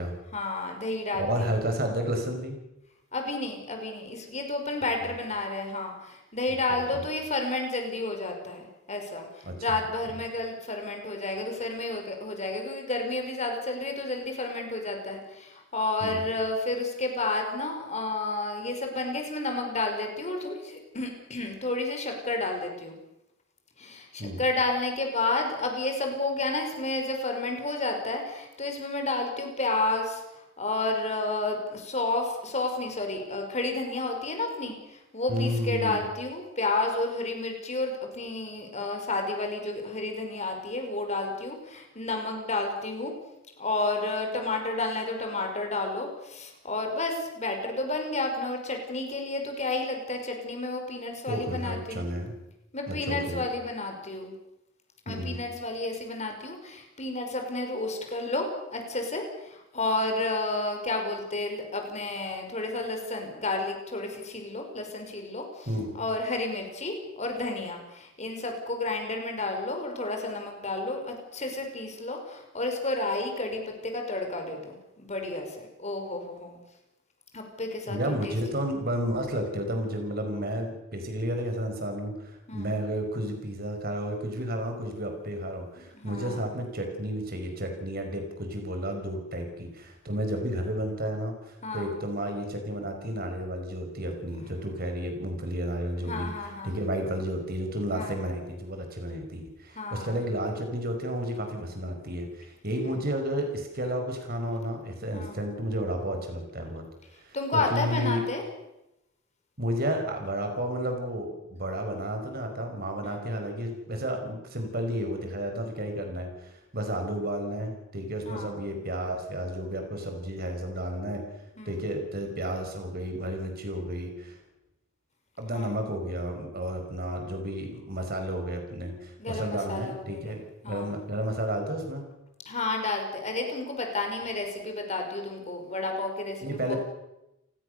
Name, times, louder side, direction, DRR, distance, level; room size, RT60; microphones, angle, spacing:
voice 1, 0.3-1.3 3.1-22.9 23.8-43.1 43.6-52.0 52.7-54.3 55.1-65.7 65.9-76.6 77.3-78.4 82.5-82.8 85.9-86.5 91.6-91.9 96.1-96.7 97.9-98.2 99.8-100.2 102.8-103.0 105.1-105.4 107.3-108.4 113.0-113.2 118.2-118.5 121.6-121.8 125.5-125.8 129.2-130.4 130.6-130.9 132.5-136.8, left 2 dB, 35° left, 4 dB, 5.3 m, -31 dB
voice 2, 1.2-2.6 6.7-6.8 9.4-9.6 16.0-16.2 24.2-24.4 35.3-36.0 51.3-52.3 52.9-53.4 55.1-55.4 65.7-65.9 77.9-106.8 107.2-108.2 109.6-121.2 121.7-124.4 125.4-132.0 136.4-136.8, equal, 50° right, 5 dB, 5.5 m, -32 dB
30.0 x 19.5 x 6.8 m, 0.90 s
head